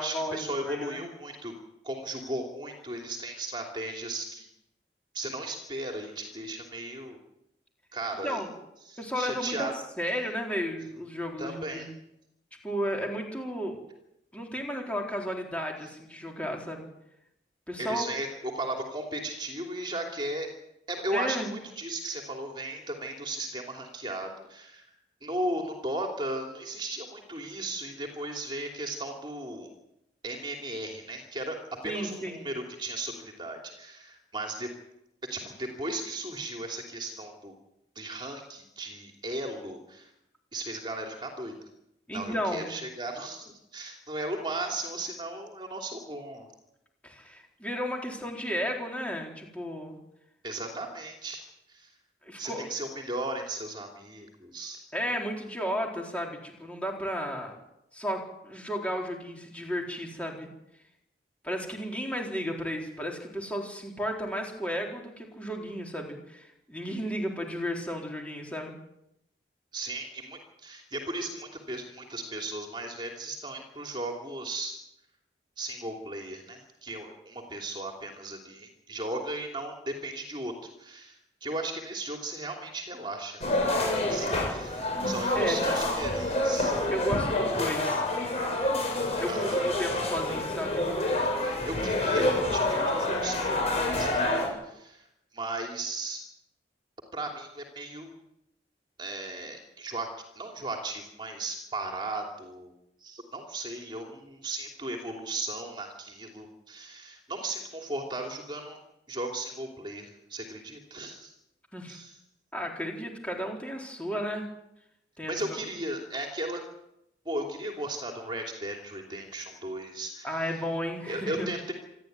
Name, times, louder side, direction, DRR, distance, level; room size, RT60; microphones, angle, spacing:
voice 1, 0.0-1.5 1.8-4.5 5.1-7.2 7.9-8.4 8.8-9.7 11.4-11.9 17.8-18.3 18.5-20.5 20.9-24.9 25.2-29.7 30.2-31.6 31.8-34.7 35.3-37.5 37.9-40.1 40.5-41.5 42.1-46.5 50.4-51.9 52.4-54.8 69.7-74.7 75.6-80.5 80.8-83.4 84.1-86.7 89.2-89.7 91.4-94.3 94.6-95.1 95.3-96.2 97.1-98.1 99.0-100.1 100.4-102.7 103.0-108.8 109.1-111.3 111.9-112.2 115.3-116.6 117.2-120.5 121.1-121.7, right 1 dB, 25° right, 2 dB, 3.0 m, -36 dB
voice 2, 0.6-1.0 8.2-8.5 9.0-9.7 10.0-11.9 12.6-13.7 14.3-16.9 17.7-18.1 21.1-21.5 31.8-32.5 42.1-42.7 47.0-50.0 52.2-52.7 54.9-57.5 57.9-60.5 61.4-68.7 85.3-85.6 86.9-88.0 89.2-90.9 111.7-112.0 112.5-114.5 115.2-115.4 120.2-121.5, equal, 10° left, 0 dB, 4.0 m, -33 dB
sound 1, 83.4-94.5, left 1 dB, 35° left, 7.2 m, -27 dB
27.5 x 11.5 x 9.5 m, 0.84 s
head